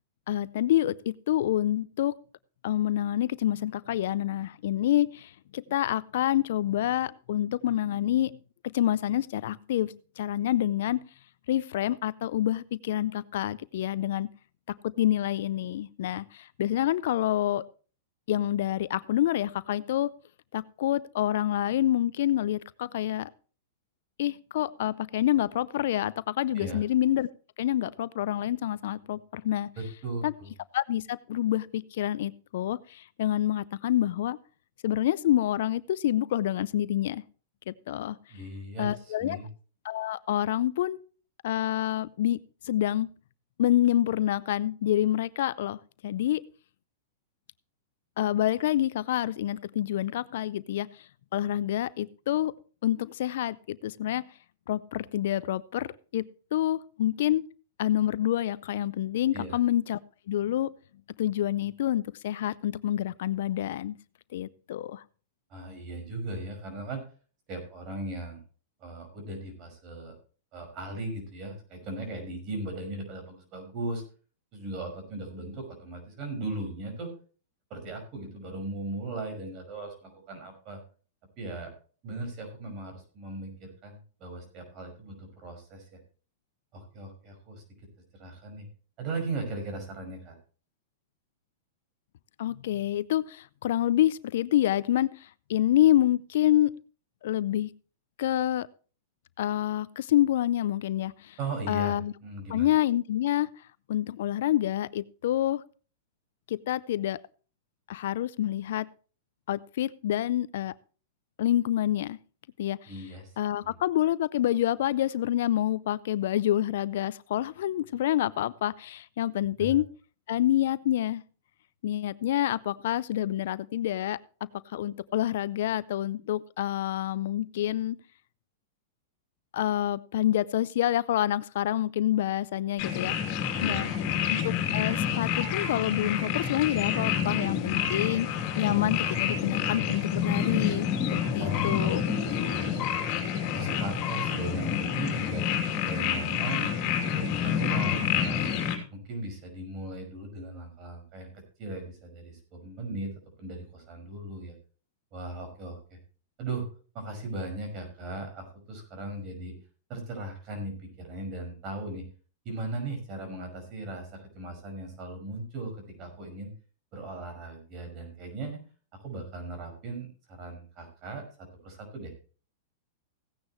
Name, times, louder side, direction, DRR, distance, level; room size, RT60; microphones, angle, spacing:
voice 1, 0.3-2.1 2.6-8.3 8.6-11.0 11.5-14.3 14.8-17.6 18.3-20.1 20.5-23.3 24.2-27.3 27.6-29.7 30.2-30.3 30.7-34.4 34.8-37.2 37.7-38.2 38.8-39.4 39.8-41.0 41.4-43.1 43.6-45.8 46.0-46.4 48.2-50.9 51.3-52.5 52.8-54.2 54.7-56.2 56.5-57.4 57.8-60.0 60.3-60.7 61.2-64.0 64.3-65.0 92.4-96.7 97.2-97.7 98.2-98.7 99.4-101.4 101.7-102.1 102.5-103.5 103.9-105.6 106.5-107.2 107.9-108.9 109.5-110.7 111.4-112.2 112.6-112.8 113.4-119.8 120.3-121.2 121.8-124.2 124.7-128.0 129.5-133.9 134.3-138.3 138.6-142.0, left 12 dB, 70° left, 19 dB, 0.4 m, -27 dB
voice 2, 29.8-30.5 38.3-39.5 59.3-59.6 65.5-67.0 67.5-68.4 68.8-70.1 70.5-74.0 74.5-77.1 77.7-80.8 81.4-81.7 82.0-86.0 86.7-87.6 88.1-88.7 89.0-90.4 101.4-102.7 112.9-113.3 113.6-113.7 119.6-119.8 133.5-134.3 141.4-143.0 143.5-145.4 145.8-146.7 147.0-148.4 148.9-154.5 155.1-156.0 156.4-156.7 156.9-159.6 159.9-162.0 162.5-166.5 166.9-168.6 169.0-171.2 171.6-172.1, right 2 dB, 40° right, 5 dB, 5.5 m, -38 dB
sound 1, 132.8-148.8, left 8 dB, 45° left, 2.8 m, -28 dB
16.5 x 9.5 x 3.1 m, 0.39 s
hypercardioid pair, 125°, 0 cm